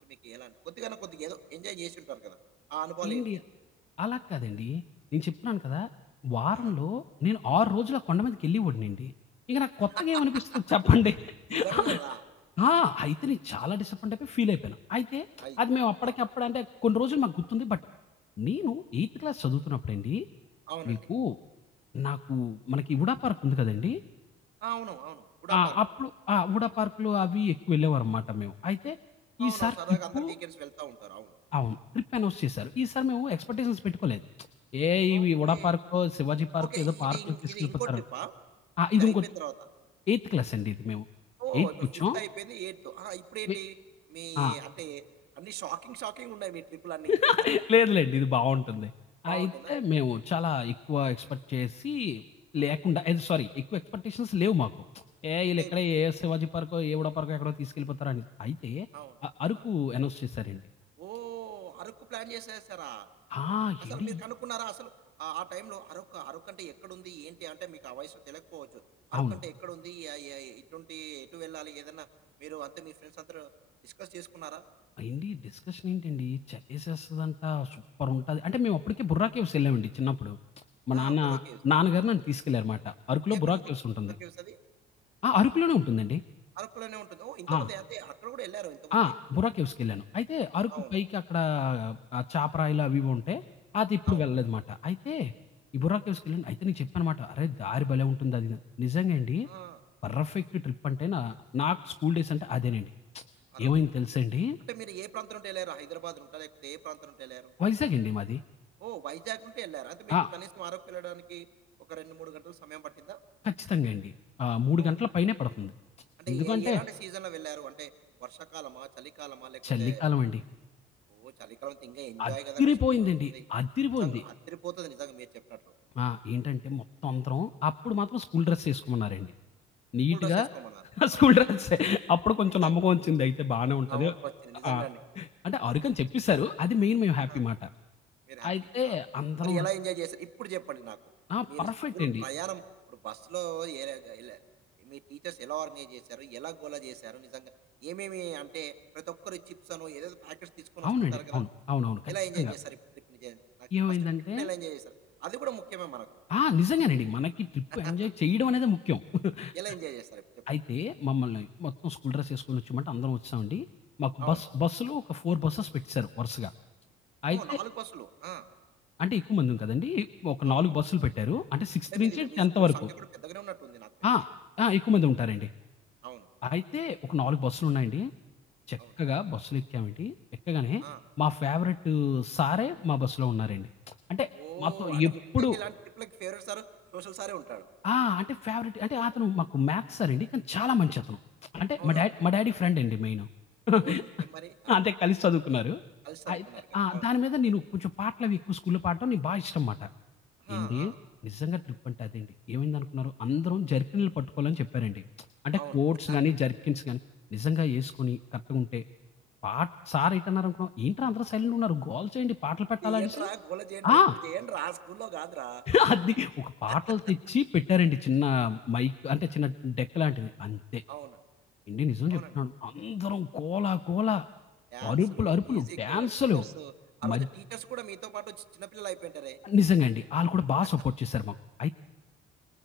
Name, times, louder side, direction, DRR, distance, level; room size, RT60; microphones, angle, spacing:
voice 1, 0.0-2.4 2.7-3.4 6.5-6.7 10.0-10.6 11.5-12.2 15.4-16.2 20.7-21.1 24.6-25.8 29.4-31.3 35.1-35.7 36.6-38.3 38.9-39.5 41.4-41.8 42.1-43.8 44.1-45.0 45.4-47.1 49.3-49.8 55.6-55.8 58.9-59.2 59.5-59.6 61.0-63.1 63.8-64.9 65.2-68.7 69.1-72.1 72.4-73.5 73.8-74.6 80.9-81.6 83.3-83.6 84.1-84.6 86.6-89.1 90.7-90.9 94.1-94.2 99.4-99.8 103.5-103.7 104.7-107.5 108.8-111.5 111.9-113.2 114.8-115.0 116.2-117.9 118.2-120.0 121.1-122.7 123.0-123.4 124.0-125.6 130.1-130.8 131.1-131.2 132.6-132.8 133.8-135.0 137.3-137.4 138.3-138.5 138.8-139.0 139.4-141.0 141.5-142.6 142.9-144.4 144.8-147.5 147.8-151.4 152.1-152.8 153.1-154.0 154.3-154.9 155.2-156.1 157.7-158.1 159.5-160.2 164.2-164.4 167.3-168.5 170.4-170.7 171.9-173.9 176.0-176.3 178.8-178.9 180.8-181.0 184.3-186.7 186.9-187.7 191.8-192.1 193.8-194.8 196.1-197.1 200.4-201.0 203.0-203.1 205.5-205.8 206.1-206.2 212.8-215.6 216.7-216.8 220.9-221.2 222.1-222.4 224.7-226.7 227.0-229.4, right 13 dB, 70° right, 11 dB, 1.9 m, -40 dB
voice 2, 3.0-3.4 4.0-4.8 5.1-5.9 6.2-9.1 9.5-10.4 10.7-11.2 11.5-12.0 12.6-15.3 15.6-17.8 18.4-20.3 20.9-21.4 21.9-24.0 25.5-29.0 29.4-29.7 30.1-30.3 31.5-34.2 34.7-38.0 38.8-39.2 40.1-41.0 41.5-41.7 42.0-42.2 43.5-43.6 44.4-44.6 47.1-48.9 49.2-52.2 52.5-54.7 55.2-58.9 59.2-60.6 63.3-64.2 69.1-69.4 75.0-80.4 80.9-81.4 81.6-84.2 85.2-86.2 87.5-87.7 88.9-93.4 93.7-95.3 95.7-99.5 100.0-102.9 103.1-103.2 103.6-104.6 107.6-108.4 110.1-110.3 113.4-114.1 114.4-115.7 116.3-116.8 119.6-120.4 122.2-124.2 126.0-129.3 129.9-130.5 131.0-134.1 134.6-134.9 135.2-137.7 138.4-139.6 141.3-142.2 150.8-152.5 153.7-154.5 156.3-159.5 160.5-163.7 164.0-166.5 167.2-167.6 169.0-172.8 174.0-174.2 174.6-175.5 176.4-178.1 178.7-180.1 180.5-180.8 181.2-184.3 184.6-185.6 187.8-191.2 191.5-193.3 193.7-194.0 194.7-195.8 196.3-196.4 196.7-199.9 200.5-200.9 201.2-205.0 205.4-207.0 207.3-208.8 209.4-213.3 213.8-214.1 215.7-220.8 221.7-224.2 224.8-226.4 227.0-227.3 229.4-231.7, left 7 dB, 40° left, 15 dB, 0.8 m, -28 dB
26.5 x 25.0 x 8.1 m, 1.2 s
cardioid pair, 110°, 17 cm